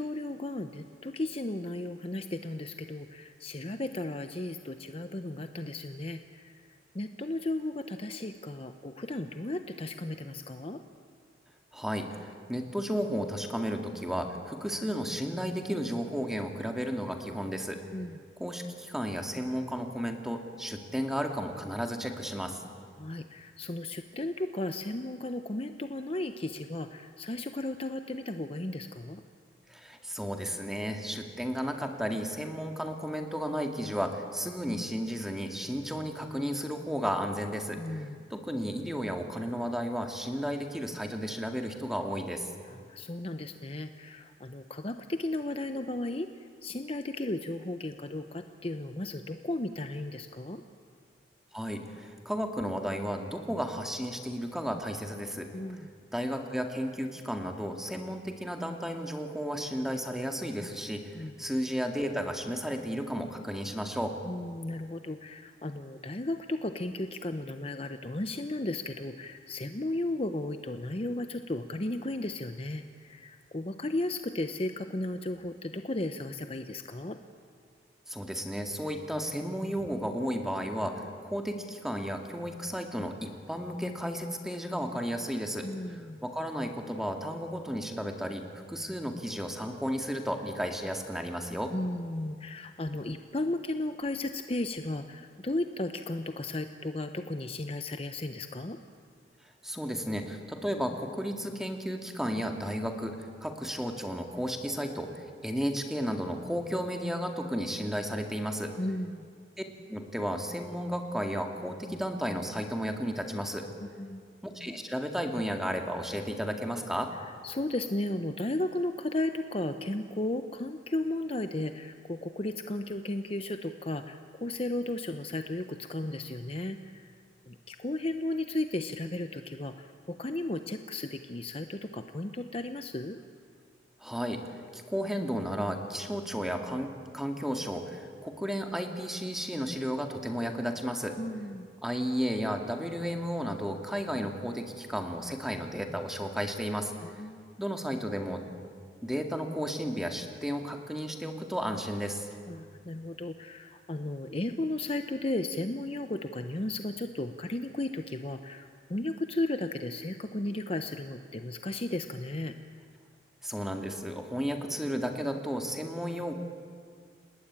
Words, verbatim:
同僚がネット記事の内容を話してたんですけど、調べたら事実と違う部分があったんですよね。ネットの情報が正しいか、普段どうやって確かめてますか？はい。ネット情報を確かめるときは、複数の信頼できる情報源を比べるのが基本です。うん。公式機関や専門家のコメント、出典があるかも必ずチェックします。はい。その出典とか専門家のコメントがない記事は、最初から疑ってみた方がいいんですか？そうですね。出典がなかったり、専門家のコメントがない記事は、すぐに信じずに慎重に確認する方が安全です。うん。特に医療やお金の話題は信頼できるサイトで調べる人が多いです。そうなんですね。あの科学的な話題の場合、信頼できる情報源かどうかっていうのはまずどこを見たらいいんですか？はい。科学の話題はどこが発信しているかが大切です。うん。大学や研究機関など専門的な団体の情報は信頼されやすいですし、うん。数字やデータが示されているかも確認しましょう。うん、なるほど。あの大学とか研究機関の名前があると安心なんですけど、専門用語が多いと内容がちょっと分かりにくいんですよね。こう分かりやすくて正確な情報ってどこで探せばいいですか？そうですね。そういった専門用語が多い場合は、公的機関や教育サイトの一般向け解説ページがわかりやすいです。うん。わからない言葉は単語ごとに調べたり、複数の記事を参考にすると理解しやすくなりますうよ。ん。あの一般向けの解説ページはどういった機関とかサイトが特に信頼されやすいんですか？そうですね。例えば国立研究機関や大学、各省庁の公式サイト、エヌエイチケー などの公共メディアが特に信頼されています。うん。例によっては専門学会や公的団体のサイトも役に立ちます。もし調べたい分野があれば教えていただけますか？そうですね。あの大学の課題とか健康、環境問題でこう国立環境研究所とか厚生労働省のサイトをよく使うんですよね。気候変動について調べるときは他にもチェックすべきサイトとかポイントってあります？はい。気候変動なら気象庁や環環境省、国連 アイピーシーシー の資料がとても役立ちます。うん。アイイーエー や ダブリューエムオー など海外の公的機関も世界のデータを紹介しています。どのサイトでもデータの更新日や出典を確認しておくと安心です。あ、なるほど。あの英語のサイトで専門用語とかニュアンスがちょっと分かりにくいときは、翻訳ツールだけで正確に理解するのって難しいですかね。そうなんです。翻訳ツールだけだと専門用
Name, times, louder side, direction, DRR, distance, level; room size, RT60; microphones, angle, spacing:
voice 1, 0.0-6.6 6.9-10.8 17.9-18.2 23.0-29.2 37.8-38.2 42.6-46.3 46.6-50.6 55.5-55.9 61.1-61.3 64.2-77.2 85.6-86.2 91.7-98.8 108.8-109.3 113.8-114.2 117.1-127.1 127.5-133.2 141.2-141.7 147.0-147.6 152.5-162.5, left 2 dB, 30° left, 8 dB, 0.8 m, -35 dB
voice 2, 11.7-17.8 18.4-22.6 29.7-38.0 38.3-42.5 51.5-55.5 56.1-64.1 78.1-85.7 86.2-91.7 99.6-108.7 109.9-113.7 114.4-117.1 134.0-134.4 134.7-141.2 141.8-146.9 147.6-148.4 149.0-152.3 163.4-166.3, equal, ahead, 3 dB, 2.1 m, -33 dB
30.0 x 19.0 x 8.9 m, 2.1 s
head